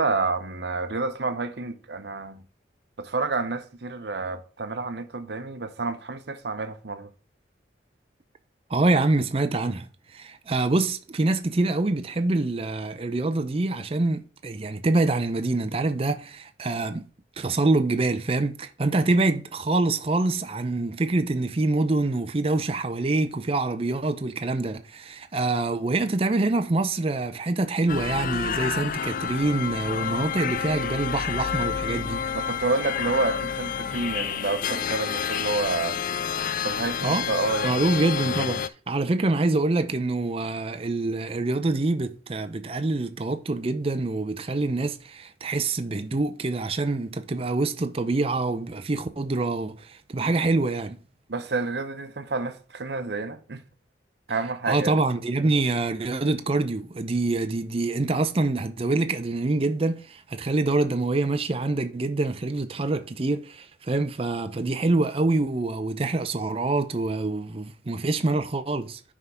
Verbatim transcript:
عن رياضة اسمها الهايكنج. أنا بتفرج على ناس كتير آه، بتعملها على النت قدامي، بس أنا متحمس نفسي أعملها في مرة. اه يا عم سمعت عنها. آه بص، في ناس كتير قوي بتحب ال- آه، الرياضة دي عشان يعني تبعد عن المدينة، انت عارف ده. آه تسلق جبال، فاهم؟ فانت هتبعد خالص خالص عن فكرة ان في مدن وفي دوشة حواليك وفي عربيات والكلام ده. آه وهي بتتعمل هنا في مصر، آه، في حتت حلوة يعني زي سانت كاترين، آه، والمناطق اللي فيها جبال البحر الأحمر والحاجات دي. أنا كنت أقول لك اللي هو أكيد سانت كاترين، يعني ده أكتر كده الناس اللي هو في الهايكنج اه فأه يعني. معروف جدا طبعا. على فكرة انا عايز اقول لك انه آه، ال- الرياضة دي بت بتقلل التوتر جدا وبتخلي الناس تحس بهدوء كده، عشان انت بتبقى وسط الطبيعة وبيبقى فيه خضرة، بتبقى حاجة حلوة يعني. بس الرياضة دي تنفع الناس التخينة زينا أهم اه حاجة. طبعا دي يا ابني آه، رياضة كارديو، دي دي دي انت اصلا هتزود لك ادرينالين جدا، هتخلي الدورة الدموية ماشية عندك جدا، هتخليك تتحرك كتير، فاهم؟ ف... فدي حلوة قوي و- وتحرق سعرات و... وما فيهاش ملل خالص.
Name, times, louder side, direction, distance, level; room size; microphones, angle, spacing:
voice 1, 0.0-2.4 3.0-7.1 32.3-36.0 36.6-37.8 51.3-53.6 54.3-55.0, right 3 dB, 65° right, 0.8 m, -29 dB
voice 2, 8.7-17.1 17.4-32.3 37.0-37.3 37.6-51.0 54.7-69.0, right 2 dB, 30° right, 0.5 m, -25 dB
sound 1, 27.9-38.7, left 7 dB, 45° left, 0.4 m, -29 dB
9.5 x 3.6 x 5.7 m
head